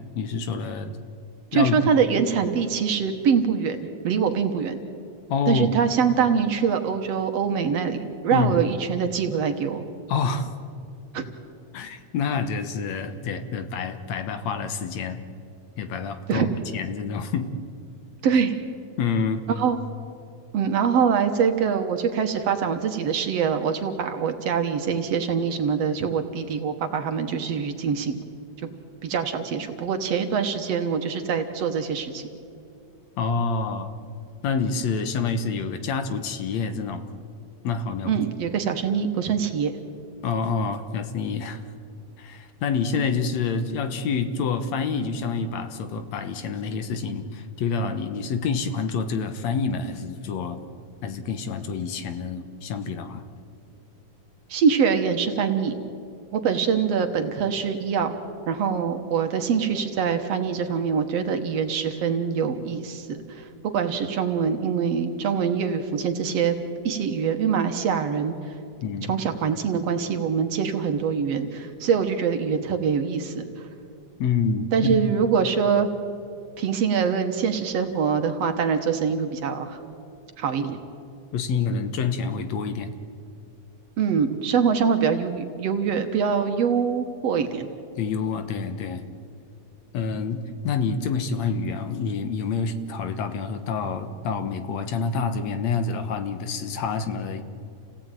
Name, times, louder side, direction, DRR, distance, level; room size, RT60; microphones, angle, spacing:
voice 1, 0.2-0.9 1.5-1.9 5.3-5.8 8.3-8.6 10.1-10.5 11.7-15.2 15.8-16.4 16.7-17.5 19.0-19.5 33.2-33.9 34.4-37.1 37.6-38.1 40.2-41.6 42.2-50.6 51.0-53.2 68.8-69.1 74.2-75.0 81.3-82.9 88.0-89.0 89.9-97.4, left 5 dB, 70° left, 9 dB, 2.3 m, -27 dB
voice 2, 1.5-4.8 5.5-9.8 11.1-11.2 16.3-16.5 18.2-18.6 19.5-19.8 20.5-28.2 28.6-28.7 29.0-32.2 38.1-39.7 54.5-55.7 56.3-58.1 58.5-63.5 63.7-66.6 66.8-68.5 69.1-73.7 74.7-75.9 76.6-79.8 80.4-80.8 84.0-87.7, right 6 dB, 60° right, 6 dB, 2.2 m, -24 dB
28.5 x 17.0 x 9.1 m, 2.5 s
omnidirectional pair, 3.4 m